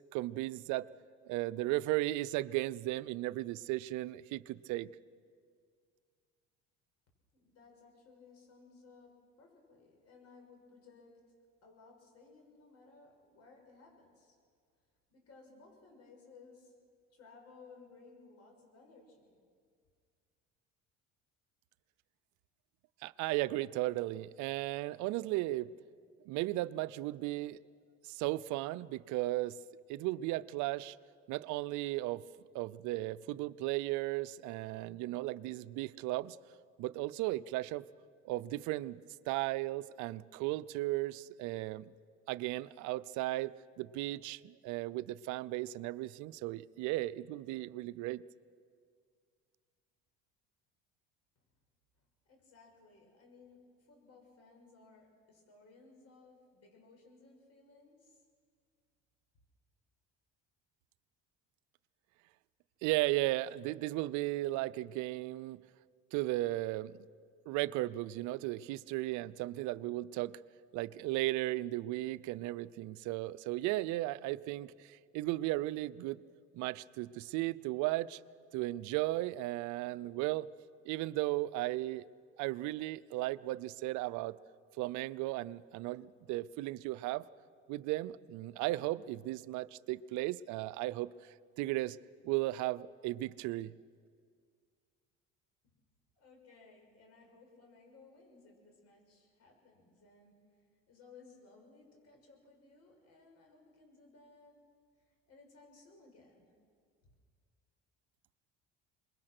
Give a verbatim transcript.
convinced that uh, the referee is against them in every decision he could take. That actually sums up perfectly, and I would predict a loud stadium no matter where it happens. Because both fan bases travel and bring lots of energy. I I agree totally. And honestly, maybe that match would be so fun because it will be a clash not only of of the football players and you know like these big clubs, but also a clash of of different styles and cultures. Um, again, outside the pitch uh, with the fan base and everything. So yeah, it will be really great. Exactly. I mean, football fans are historians of big emotions and feelings. Yeah, yeah. Th- This will be like a game to the record books, you know, to the history and something that we will talk like later in the week and everything. So, so yeah, yeah. I, I think it will be a really good match to, to see, to watch, to enjoy, and well, even though I I really like what you said about Flamengo and and all the feelings you have with them. mm, I hope if this match take place, uh, I hope Tigres will have a victory. Okay, and I hope Flamengo wins if this match happens. And it's always lovely to catch up with you, and I hope we can do that anytime soon again.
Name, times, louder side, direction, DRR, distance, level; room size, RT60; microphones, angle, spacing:
voice 1, 0.1-0.9 1.3-4.9 23.0-25.7 26.3-27.6 28.0-29.6 29.9-31.0 31.3-32.2 32.5-36.4 36.8-37.8 38.2-41.8 42.3-48.2 62.8-65.6 66.1-67.1 67.5-70.3 70.7-76.2 76.5-78.2 78.5-80.5 80.9-82.0 82.4-84.4 84.8-87.3 87.7-91.1 91.6-92.0 92.2-93.7, right 17 dB, 75° right, 16 dB, 0.7 m, -35 dB
voice 2, 7.3-11.2 11.6-14.4 15.1-16.7 17.1-19.4 51.4-51.5 52.0-58.2 95.6-95.7 96.1-104.6 105.0-106.5, left 4 dB, 55° left, 2 dB, 6.3 m, -60 dB
26.5 x 21.0 x 6.1 m, 2.1 s
supercardioid pair, 90°, 30 cm